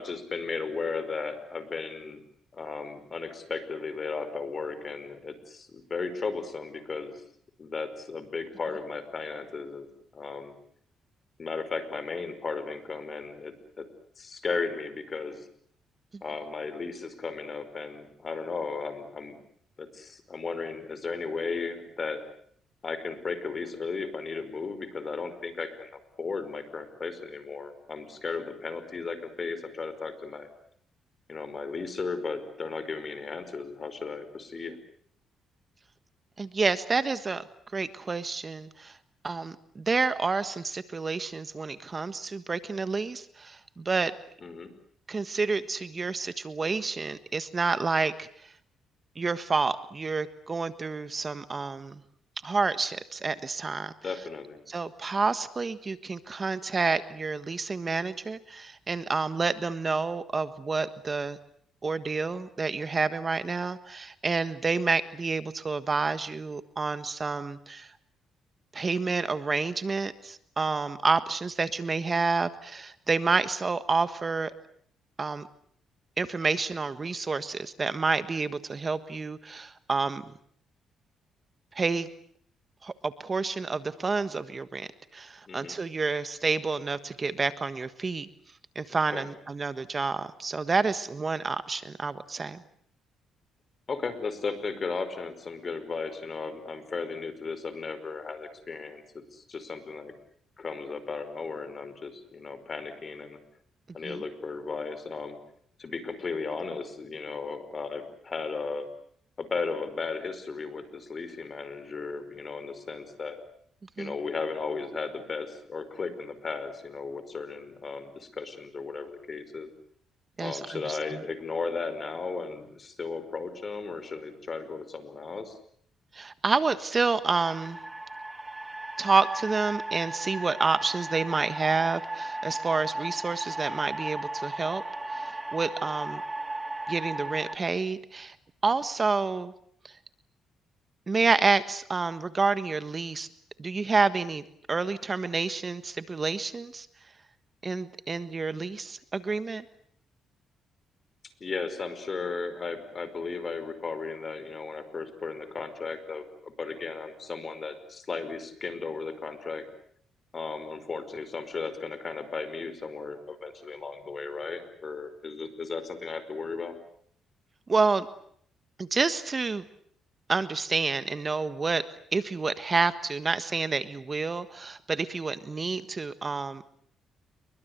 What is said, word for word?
just been made aware that I've been um, unexpectedly laid off at work, and it's very troublesome because that's a big part of my finances. Um, matter of fact, my main part of income, and it, it scared me because uh, my lease is coming up, and I don't know. I'm I'm it's I'm wondering, is there any way that I can break a lease early if I need to move, because I don't think I can afford my current place anymore. I'm scared of the penalties I can face. I've tried to talk to my, you know, my leaser, but they're not giving me any answers. How should I proceed? And yes, that is a great question. Um, there are some stipulations when it comes to breaking the lease, but Mm-hmm. considered to your situation, it's not like your fault. You're going through some um, hardships at this time. Definitely. So possibly you can contact your leasing manager and um, let them know of what the ordeal that you're having right now, and they might be able to advise you on some payment arrangements, um, options that you may have. They might so offer um, information on resources that might be able to help you um, pay p- a portion of the funds of your rent Mm-hmm. until you're stable enough to get back on your feet and find Okay. an, another job. So that is one option, I would say. Okay, that's definitely a good option. It's some good advice. You know, I'm, I'm fairly new to this. I've never had experience. It's just something that comes up out of nowhere, and I'm just, you know, panicking, and I need to hmm look for advice. Um, to be completely honest, you know, uh, I've had a, a bit of a bad history with this leasing manager, you know, in the sense that, you hmm know, we haven't always had the best or clicked in the past, you know, with certain um, discussions or whatever the case is. That's Um, should I understandable. ignore that now and still approach them, or should I try to go to someone else? I would still um talk to them and see what options they might have as far as resources that might be able to help with um getting the rent paid. Also, may I ask um regarding your lease, do you have any early termination stipulations in in your lease agreement? Yes, I'm sure. I, I believe I recall reading that, you know, when I first put in the contract. Of, but again, I'm someone that slightly skimmed over the contract, um, unfortunately. So I'm sure that's going to kind of bite me somewhere eventually along the way, right? Or is it, is that something I have to worry about? Well, just to understand and know what if you would have to, not saying that you will, but if you would need to um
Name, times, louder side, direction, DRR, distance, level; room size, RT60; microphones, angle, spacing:
voice 1, 0.0-2.2 2.5-7.2 7.6-9.9 10.1-10.6 11.4-13.9 14.2-15.5 16.2-19.4 19.8-22.2 22.8-30.5 31.3-34.8 44.4-44.7 54.0-54.6 85.5-85.8 89.1-89.3 93.9-99.0 99.3-100.1 100.6-103.4 103.9-105.4 105.8-108.9 109.4-113.4 114.0-119.7 120.4-125.6 151.4-159.7 160.3-166.8, left 4 dB, 40° left, 12 dB, 5.2 m, -35 dB
voice 2, 36.4-37.4 37.7-39.0 39.2-44.1 45.1-48.5 49.2-52.0 52.4-53.9 54.7-61.4 61.8-67.9 68.7-74.5 75.2-75.4 76.2-80.2 81.7-82.1 82.8-88.3 88.7-92.6 104.0-104.2 114.0-114.1 120.4-121.0 126.1-127.8 129.0-134.8 135.1-136.2 136.9-138.3 138.6-139.5 139.8-139.9 141.1-143.3 143.6-144.4 144.7-146.9 147.6-149.6 167.7-168.1 168.8-169.6 170.3-171.8 172.1-176.6, right 4 dB, 30° right, 12 dB, 1.4 m, -29 dB
sound 1, 127.3-137.5, right 2 dB, 15° right, 1.8 m, -36 dB
29.0 x 23.0 x 8.1 m, 0.64 s
cardioid pair, 90°, 0 cm